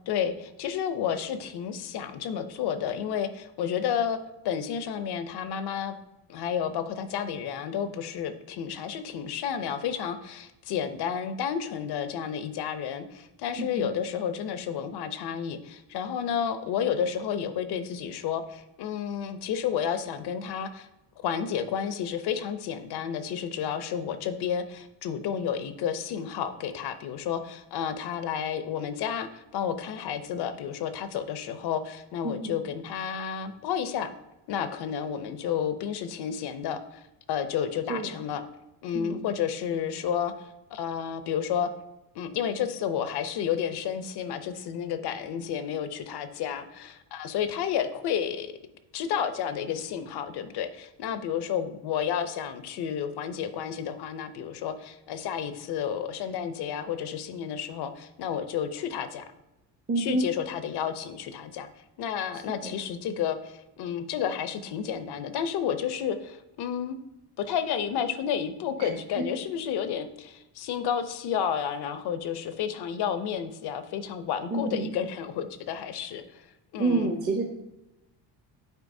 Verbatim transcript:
对，其实我是挺想这么做的，因为我觉得本性上面，他妈妈还有包括他家里人啊，都不是挺还是挺善良、非常简单单纯的这样的一家人。但是有的时候真的是文化差异。然后呢，我有的时候也会对自己说，嗯，其实我要想跟他缓解关系是非常简单的，其实主要是我这边主动有一个信号给他，比如说，呃，他来我们家帮我看孩子了，比如说他走的时候，那我就跟他抱一下，那可能我们就冰释前嫌的，呃，就就达成了，嗯，或者是说，呃，比如说。嗯，因为这次我还是有点生气嘛，这次那个感恩节没有去他家，啊、所以他也会知道这样的一个信号，对不对？那比如说我要想去缓解关系的话，那比如说呃下一次圣诞节呀、或者是新年的时候，那我就去他家，去接受他的邀请去他家。那那其实这个嗯这个还是挺简单的，但是我就是嗯不太愿意迈出那一步，感觉感觉是不是有点心高气傲呀，然后就是非常要面子呀，非常顽固的一个人，我觉得还是嗯嗯，其实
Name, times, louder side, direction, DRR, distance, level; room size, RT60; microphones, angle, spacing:
voice 1, 0.1-4.2 4.4-5.9 6.3-20.9 21.2-34.1 34.5-37.0 37.3-38.4 38.8-41.7 42.1-48.5 48.9-59.3 60.0-61.7 62.0-67.0 67.4-76.4 76.7-77.1, left 8 dB, 65° left, 11 dB, 0.6 m, -31 dB
voice 2, 13.6-13.9 32.2-32.6 37.9-38.1 38.9-39.2 59.9-60.3 62.6-62.7 68.8-68.9 69.2-69.3 74.5-74.9 76.8-77.4, right 2 dB, 20° right, 1 dB, 0.7 m, -28 dB
8.1 x 4.5 x 2.6 m, 0.93 s
cardioid pair, 125°, 43 cm